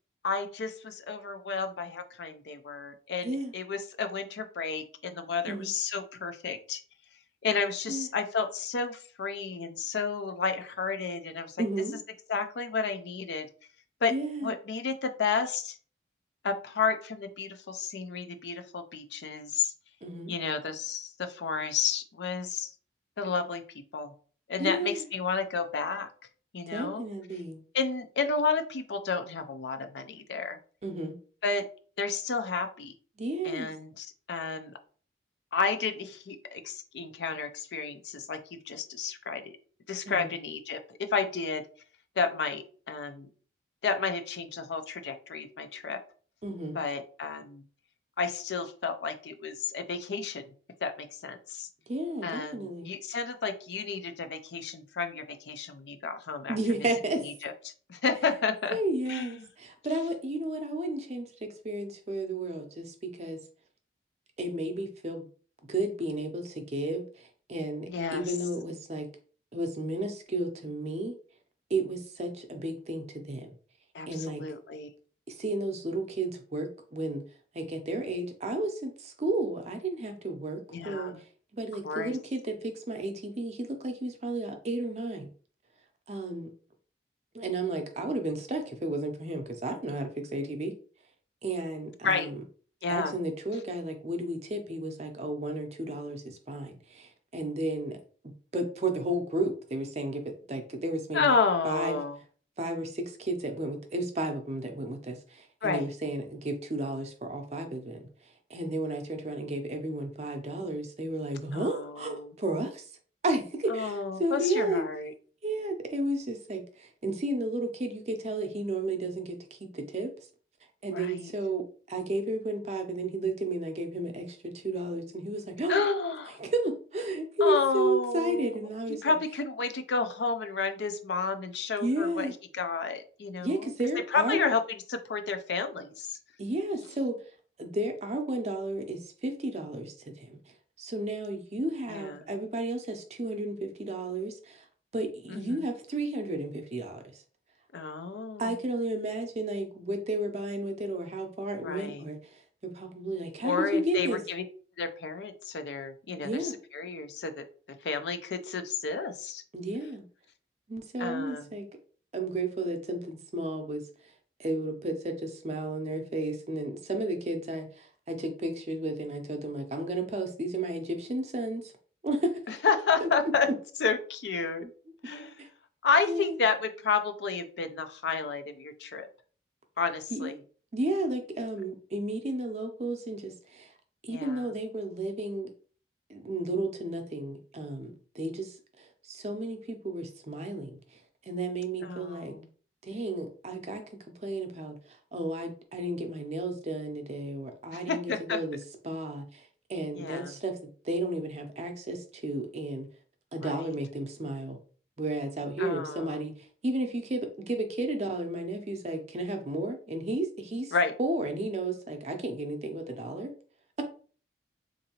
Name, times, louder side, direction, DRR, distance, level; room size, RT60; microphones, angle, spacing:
voice 1, 0.2-6.8 7.4-11.6 12.3-13.5 14.0-14.1 14.4-15.8 16.4-19.7 20.3-22.7 23.2-23.6 23.9-24.1 24.5-26.1 26.5-27.0 27.7-30.6 31.4-31.7 32.0-32.9 33.4-34.7 35.5-39.6 39.9-40.8 41.1-41.6 42.2-43.3 43.8-46.0 46.7-47.6 48.2-50.4 50.8-51.7 52.2-56.6 57.2-58.8 59.1-59.5 67.9-68.3 73.9-74.9 80.7-81.2 81.8-82.2 92.0-92.3 92.8-93.1 101.1-102.2 105.6-105.9 111.5-112.3 113.7-115.1 120.9-121.3 125.7-126.4 127.4-128.6 129.0-133.7 134.1-136.2 141.9-142.3 145.3-145.6 147.7-148.5 151.6-152.1 153.4-154.4 154.8-157.4 157.8-159.4 161.0-161.5 172.5-173.5 173.8-174.7 175.0-175.4 175.8-179.1 179.8-180.4 184.1-184.5 191.8-192.5 197.7-198.4 199.9-200.3 203.4-203.7 205.6-206.2 210.7-210.9, left 5 dB, 75° left, 9 dB, 0.5 m, -31 dB
voice 2, 11.6-12.0 14.1-14.5 20.0-20.3 24.6-25.0 26.7-27.6 30.8-31.2 33.2-33.7 40.1-40.3 46.4-46.8 51.9-52.9 56.5-57.2 58.7-63.4 64.4-65.3 65.7-69.1 69.5-71.2 71.7-73.5 74.1-74.4 75.3-77.2 77.5-81.1 81.5-85.3 86.1-86.5 87.3-90.7 91.4-92.4 92.9-98.0 98.5-101.2 101.6-102.0 102.6-108.1 108.5-112.9 113.2-114.8 115.4-120.1 120.8-125.8 126.4-129.0 131.8-132.3 133.4-134.4 136.4-137.2 137.6-140.4 140.8-144.6 144.9-147.0 148.4-154.2 156.2-156.5 159.5-160.0 160.7-161.7 162.1-163.9 164.4-171.7 172.0-172.4 173.0-173.1 174.6-174.7 175.4-175.5 176.1-176.4 180.1-180.3 180.7-183.7 184.0-185.5 186.1-190.8 191.3-192.3 192.8-193.8 194.2-198.6 198.8-200.6 200.8-202.9 203.3-204.6 205.0-206.3 206.6-210.7 211.0-213.3, right 1 dB, 35° right, 5 dB, 0.5 m, -33 dB
3.8 x 2.6 x 2.8 m, 0.41 s
head